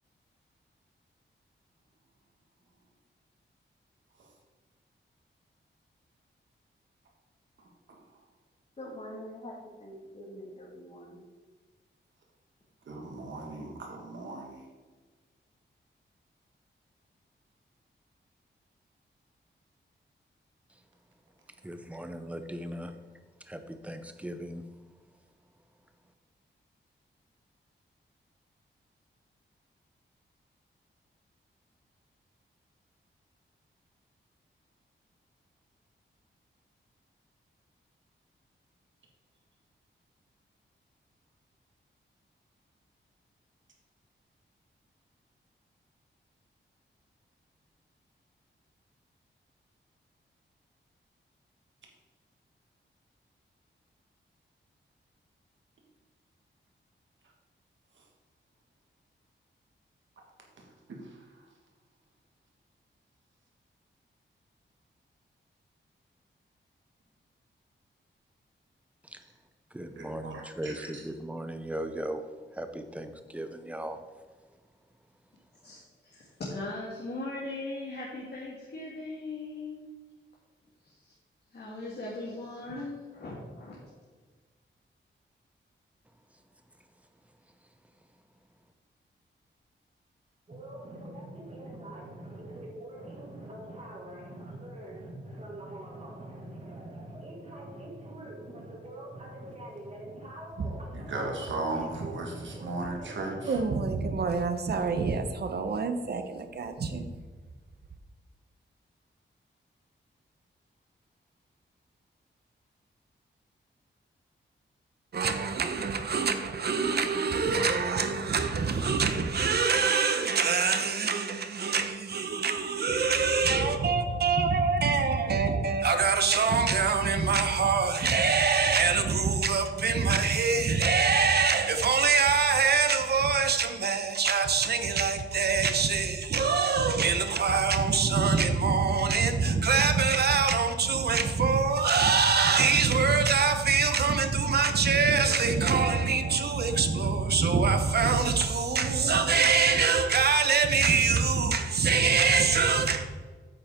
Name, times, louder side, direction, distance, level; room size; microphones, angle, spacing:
voice 1, 8.8-9.5 9.8-11.2, equal, 35° left, 2.1 m, -44 dB
voice 2, 12.9-14.6 60.9-61.0 70.0-71.0 100.9-103.6, right 2 dB, 75° right, 1.8 m, -36 dB
voice 3, 21.6-22.9 23.5-24.6 69.1-69.2 69.7-72.2 72.5-74.0, right 1 dB, 5° right, 0.7 m, -38 dB
voice 4, 75.6-79.8 80.8-81.1 81.5-83.7, left 2 dB, 55° left, 1.8 m, -39 dB
sound 1, 90.5-103.6, right 1 dB, 35° right, 1.9 m, -43 dB
voice 5, 103.5-107.1 115.1-153.0, right 5 dB, 55° right, 0.9 m, -24 dB
9.1 x 7.8 x 3.7 m
wide cardioid pair, 155°, 20 cm